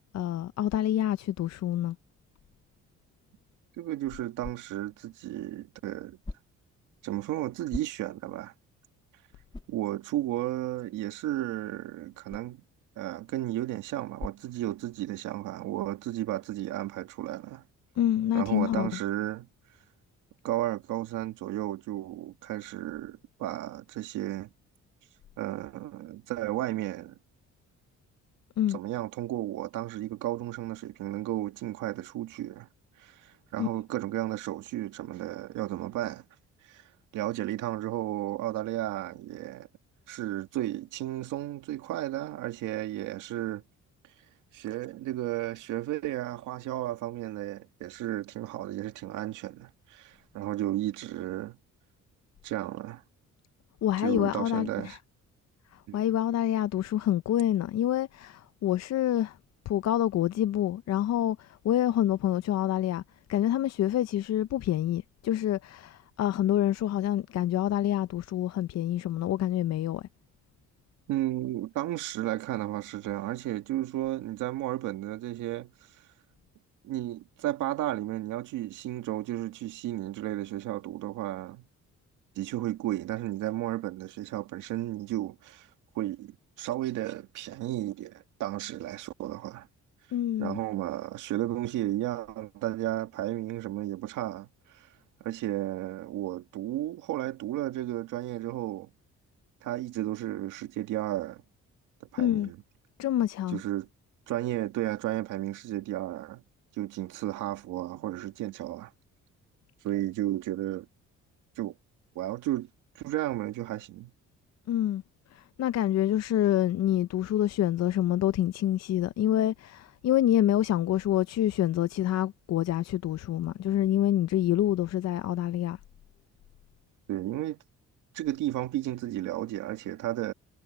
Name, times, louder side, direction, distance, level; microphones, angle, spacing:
voice 1, 0.1-2.0 18.0-18.9 28.6-28.8 33.6-33.7 53.8-55.0 55.7-59.4 59.7-63.0 63.3-70.0 90.1-90.6 102.2-102.5 103.0-103.6 114.7-115.0 115.3-125.8, left 12 dB, 60° left, 0.6 m, -27 dB
voice 2, 3.8-6.2 7.0-8.5 9.7-12.6 13.0-17.6 18.3-19.5 20.4-24.5 25.4-27.2 28.7-32.7 33.0-36.2 36.7-39.7 40.1-43.6 44.5-51.6 52.4-53.0 54.0-55.0 55.9-56.0 71.1-75.7 76.8-81.7 82.4-85.7 86.0-89.7 90.4-94.9 95.2-98.9 99.6-101.4 102.1-102.6 103.5-103.9 104.3-106.4 106.8-108.9 109.8-110.9 111.6-111.7 112.2-112.7 113.0-114.1 127.1-127.6 128.1-130.3, right 14 dB, 90° right, 1.7 m, -33 dB
sound 1, 9.0-15.3, left 2 dB, 15° left, 2.4 m, -48 dB
cardioid pair, 90°, 30 cm